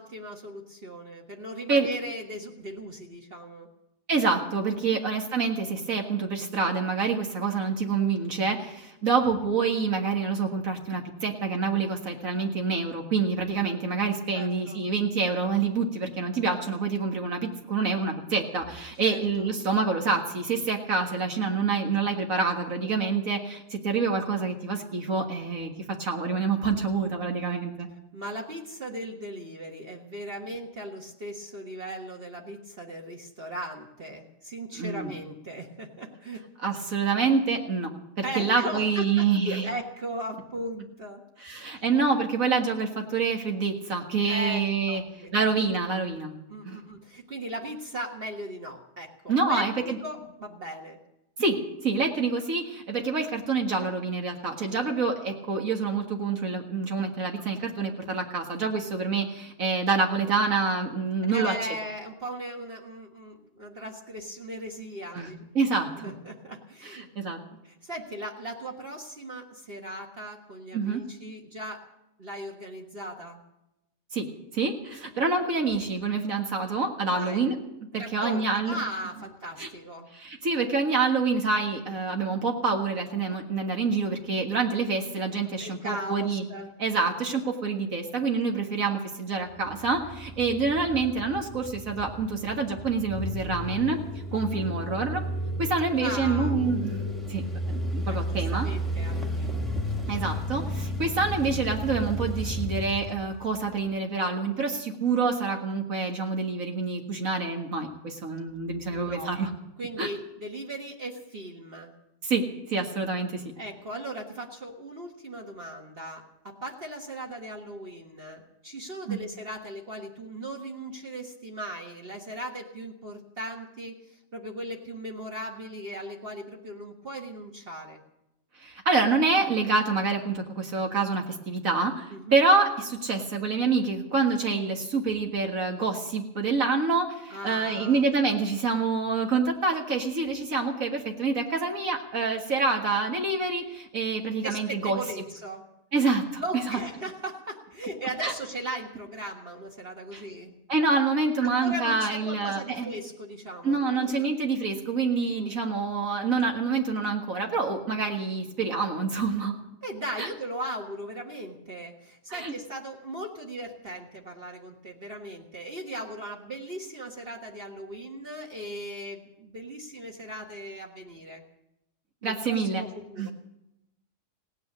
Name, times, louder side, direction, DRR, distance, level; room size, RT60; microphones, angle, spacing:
voice 1, 0.0-3.7 4.7-5.0 14.3-14.8 18.9-19.5 28.1-36.5 38.2-41.5 44.3-44.6 44.9-45.3 46.5-51.0 61.2-65.5 66.0-67.1 67.6-71.8 72.2-73.4 77.1-77.5 77.9-80.1 85.6-86.7 94.3-94.7 96.0-96.5 98.0-99.7 99.9-100.1 108.9-109.3 109.8-111.9 113.6-128.0 132.1-132.4 137.3-138.1 144.4-145.6 146.4-150.5 151.4-154.3 155.0-155.6 159.8-171.4 172.2-173.3, right 1 dB, 45° right, 1 dB, 1.8 m, -38 dB
voice 2, 4.1-27.9 34.7-35.1 36.6-37.9 38.2-39.7 41.4-45.0 45.3-46.3 46.6-46.8 49.3-50.0 51.4-51.6 51.8-61.5 65.1-65.3 65.6-65.9 66.8-67.4 70.7-71.0 74.1-74.3 74.5-77.6 77.9-78.8 79.6-79.7 80.1-86.4 86.8-94.0 94.3-95.2 95.6-97.0 97.3-97.4 97.7-98.7 100.1-109.5 110.0-110.1 112.2-113.4 119.1-119.2 128.6-145.0 145.9-146.4 146.7-146.8 148.2-148.3 150.1-150.2 150.7-153.0 153.6-159.6 160.2-160.3 162.3-162.5 172.2-172.8 173.2-173.3, right 4 dB, 85° right, 2 dB, 2.2 m, -27 dB
sound 1, 89.5-103.9, equal, ahead, 1.1 m, -33 dB
17.5 x 9.6 x 8.7 m, 0.87 s
omnidirectional pair, 1.4 m